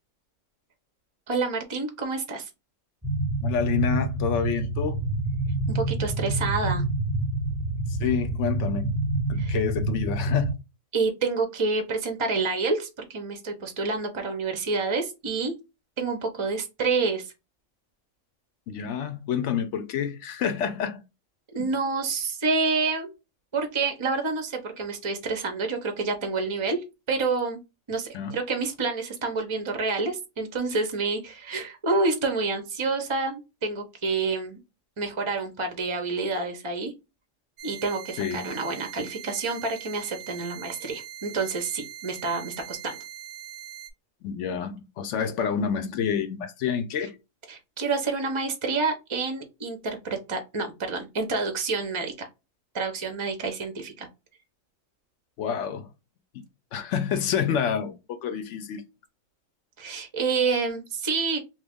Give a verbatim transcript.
Hola Martín, ¿cómo estás? Hola Lina, ¿todo bien tú? Un poquito estresada Sí, cuéntame, ¿qué es de tu vida? y tengo que presentar el I E L T S porque me estoy postulando para universidades y tengo un poco de estrés. Ya, cuéntame por qué. No sé por qué, la verdad no sé por qué me estoy estresando. Yo creo que ya tengo el nivel, pero no sé, Ya, creo que mis planes se están volviendo reales. Entonces me, uy, estoy muy ansiosa. Tengo que mejorar un par de habilidades ahí. Y tengo que sacar sí, una buena calificación para que me acepten en la maestría. Entonces sí, me está, me está costando. ya. O sea, es para una maestría. ¿Y maestría en qué? Quiero hacer una maestría en interpreta, no, perdón, en traducción médica, traducción médica y científica. Wow. Suena un poco difícil. Eh, sí,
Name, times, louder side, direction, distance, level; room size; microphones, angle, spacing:
voice 1, 1.3-2.5 5.7-6.8 9.4-9.6 10.9-15.5 16.0-17.3 21.5-23.1 23.5-26.8 27.1-27.6 27.9-34.6 35.0-36.9 37.6-43.0 47.5-52.3 52.7-54.1 59.8-61.4, right 4 dB, 35° right, 0.5 m, -28 dB
sound 1, 3.0-10.5, right 2 dB, 5° right, 0.8 m, -27 dB
voice 2, 3.4-5.0 7.9-8.9 9.3-10.6 18.7-21.0 28.1-28.4 38.2-38.5 44.2-47.1 55.4-55.9 56.7-58.8, left 7 dB, 70° left, 0.9 m, -28 dB
sound 2, 37.6-43.9, right 11 dB, 85° right, 1.0 m, -42 dB
3.0 x 2.3 x 3.5 m
omnidirectional pair, 1.3 m